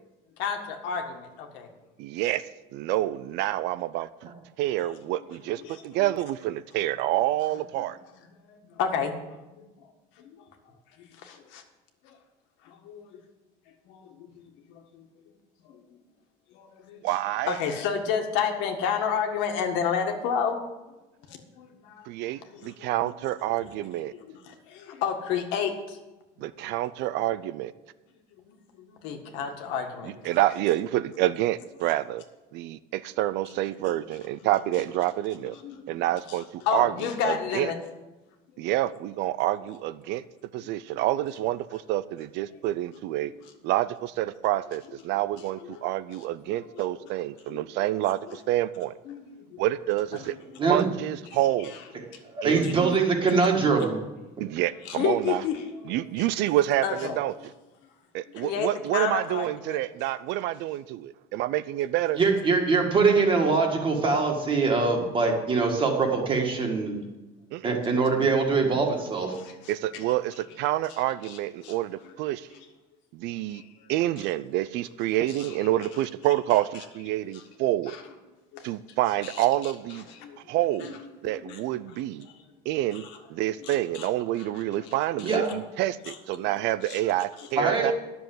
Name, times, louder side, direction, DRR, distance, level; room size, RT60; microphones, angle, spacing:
voice 1, 0.4-1.7 5.6-6.1 8.4-9.1 9.5-9.7 10.2-10.5 11.0-11.6 12.0-12.2 12.6-13.2 13.9-15.1 15.6-16.0 16.5-17.0 17.5-20.6 21.3-23.1 23.4-23.8 24.1-26.0 26.4-26.7 28.4-30.3 33.9-34.0 34.4-34.8 35.5-37.8 38.5-38.6 40.6-41.0 45.4-45.9 46.5-47.0 47.5-47.7 48.3-48.4 49.1-49.6 50.1-50.2 50.5-50.6 51.3-51.8 52.6-52.7 54.9-56.3 56.8-57.2 58.3-59.8 69.3-70.0 71.2-71.8 72.0-72.1 73.4-73.9 74.2-74.3 75.3-75.6 76.5-76.8 77.3-77.4 77.9-78.0 78.5-78.7 79.2-79.7 80.1-80.4 80.8-81.6 82.3-82.4 82.9-83.2 83.6-84.1 84.4-85.4 86.0-87.0 87.4-87.5, left 7 dB, 80° left, 4 dB, 1.8 m, -33 dB
voice 2, 2.0-2.4 2.7-8.0 17.0-17.5 22.1-24.1 26.4-27.7 30.2-32.2 32.5-35.5 35.9-36.9 37.2-37.7 38.6-40.2 40.5-43.3 43.6-49.0 49.6-51.8 52.4-53.0 54.4-55.4 55.9-57.3 58.1-62.2 67.5-67.8 69.7-72.5 73.1-73.6 73.9-78.0 78.6-80.1 80.5-82.3 82.7-87.9, right 15 dB, 70° right, 16 dB, 0.5 m, -28 dB
voice 3, 52.3-54.0 62.2-67.0 67.6-69.3 85.2-85.5 87.6-87.9, right 4 dB, 25° right, 2 dB, 1.8 m, -23 dB
11.0 x 6.9 x 7.8 m, 1.1 s
cardioid pair, 160°, 19 cm